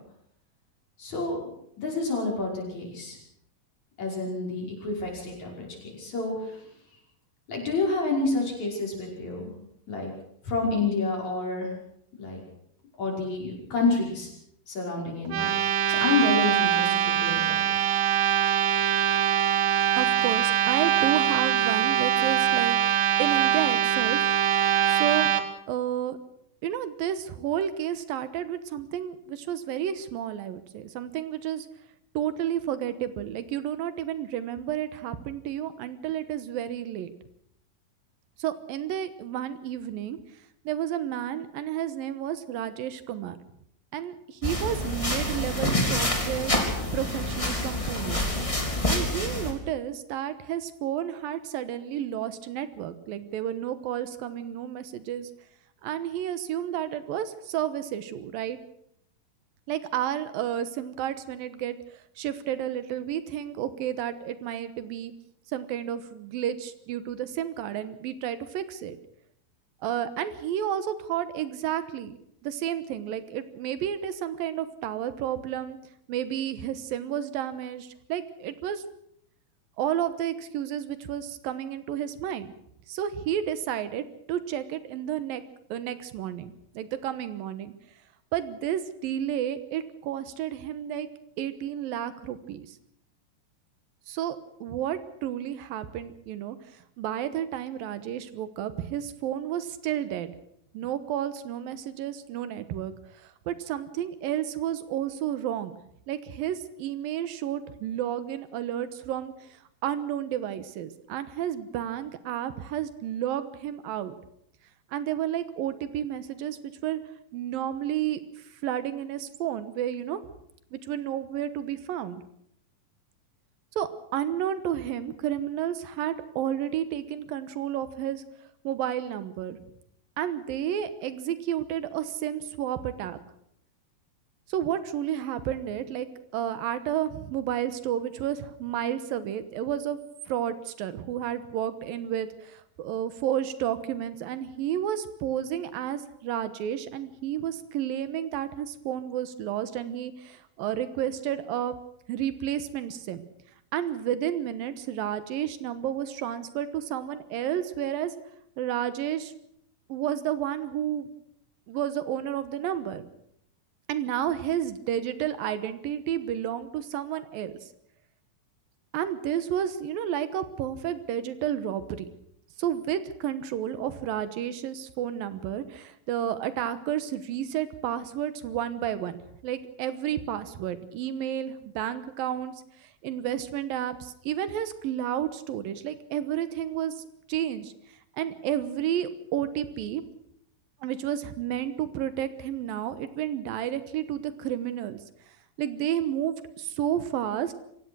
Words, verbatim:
So this is all about the case, as in the Equifax data breach case. So like, do you have any such cases with you, like from India or like or the countries surrounding India? So I'm very much interested to hear about Of course, I do have one which is like in India itself. So, uh, you know, this whole case started with something which was very small, I would say, something which is totally forgettable. Like, you do not even remember it happened to you until it is very late. So, in the one evening, there was a man, and his name was Rajesh Kumar, and he was mid-level software professional from Pune. And he noticed that his phone had suddenly lost network. Like, there were no calls coming, no messages, and he assumed that it was service issue, right? Like our uh, sim cards, when it get shifted a little, we think okay that it might be some kind of glitch due to the sim card, and we try to fix it. Uh, and he also thought exactly the same thing, like it maybe it is some kind of tower problem, maybe his sim was damaged, like it was all of the excuses which was coming into his mind. So he decided to check it in the ne- uh, next morning, like the coming morning. But this delay, it costed him like eighteen lakh rupees. So, what truly happened, you know, by the time Rajesh woke up, his phone was still dead. No calls, no messages, no network. But something else was also wrong. Like his email showed login alerts from unknown devices, and his bank app has logged him out. And there were like O T P messages which were normally flooding in his phone, where, you know, which were nowhere to be found. So, unknown to him, criminals had already taken control of his mobile number, and they executed a SIM swap attack. So, what truly happened is, like uh, at a mobile store which was miles away, there was a fraudster who had walked in with uh, forged documents, and he was posing as Rajesh, and he was claiming that his phone was lost, and he uh, requested a replacement SIM. And within minutes, Rajesh number was transferred to someone else, whereas Rajesh was the one who was the owner of the number, and now his digital identity belonged to someone else. And this was, you know, like a perfect digital robbery. So with control of Rajesh's phone number, the attackers reset passwords one by one, like every password, email, bank accounts, investment apps, even his cloud storage, like everything was changed. And every O T P which was meant to protect him, now it went directly to the criminals. Like they moved so fast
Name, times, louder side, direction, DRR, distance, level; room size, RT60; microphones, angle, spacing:
voice 1, 1.0-1.4 1.8-3.2 4.0-5.7 6.0-6.6 7.5-9.5 9.9-10.1 10.4-11.7 12.2-12.4 13.0-14.3 14.7-15.5 15.9-17.6, left 3 dB, 55° left, -1 dB, 6.9 m, -28 dB
sound 1, 15.2-25.4, right 10 dB, 65° right, 2.6 m, -23 dB
voice 2, 20.0-22.8 23.2-24.2 24.9-25.3 25.7-26.2 26.6-31.7 32.1-37.1 38.4-40.2 40.7-43.4 43.9-46.5 46.9-48.2 48.9-55.3 55.8-58.6 59.7-65.1 65.5-69.0 69.8-72.1 72.4-75.8 76.1-78.8 79.8-82.5 82.9-85.4 85.7-87.7 88.3-91.1 91.4-92.8 94.1-96.6 97.0-100.3 100.7-105.8 106.1-114.1 114.9-117.0 117.3-118.2 118.6-120.2 120.7-122.2 123.8-128.2 128.6-129.6 130.2-133.2 134.5-136.1 136.3-140.0 140.3-151.8 152.1-153.2 153.7-158.1 158.6-159.3 159.9-161.1 161.7-163.1 163.9-167.5 168.9-172.1 172.6-182.5 182.8-187.7 188.2-190.0 190.8-195.0 195.6-197.5, right 10 dB, 85° right, 12 dB, 2.9 m, -31 dB
sound 2, 44.4-49.5, left 1 dB, 10° left, 3.4 m, -27 dB
26.0 x 16.5 x 6.3 m, 0.72 s
omnidirectional pair, 4.0 m